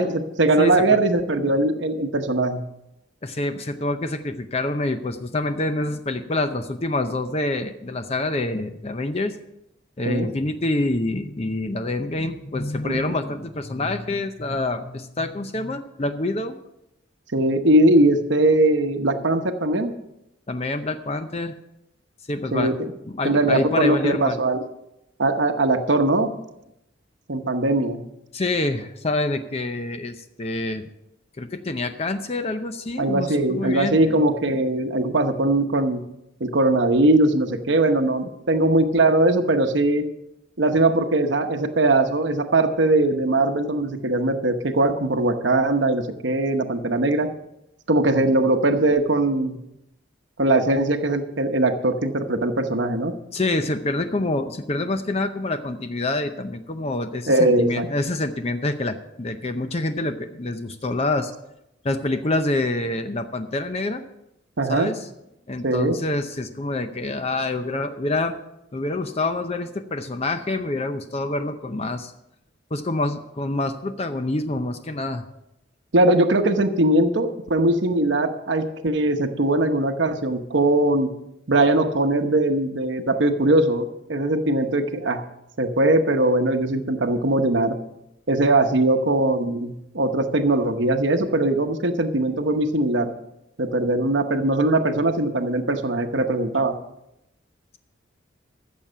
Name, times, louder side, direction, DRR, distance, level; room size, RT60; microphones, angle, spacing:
voice 1, 0.0-2.6 10.0-10.3 12.8-13.1 17.3-19.9 22.5-22.7 23.2-24.6 25.2-26.3 27.3-28.0 33.0-36.0 36.4-40.0 40.6-47.3 47.9-49.6 50.4-53.1 57.3-57.9 64.6-64.9 65.6-66.0 75.9-81.1 81.5-85.2 85.6-87.7 88.3-93.1 93.6-96.7, right 2 dB, 65° right, 7 dB, 1.0 m, -20 dB
voice 2, 0.6-1.0 3.2-9.3 10.0-16.5 20.5-21.6 22.3-22.8 23.0-24.4 28.3-30.8 31.4-34.2 53.3-61.3 61.8-64.0 64.7-65.1 65.5-68.4 68.7-72.1 72.7-75.2, left 2 dB, 30° left, 8 dB, 0.6 m, -26 dB
14.0 x 7.3 x 5.6 m, 0.85 s
head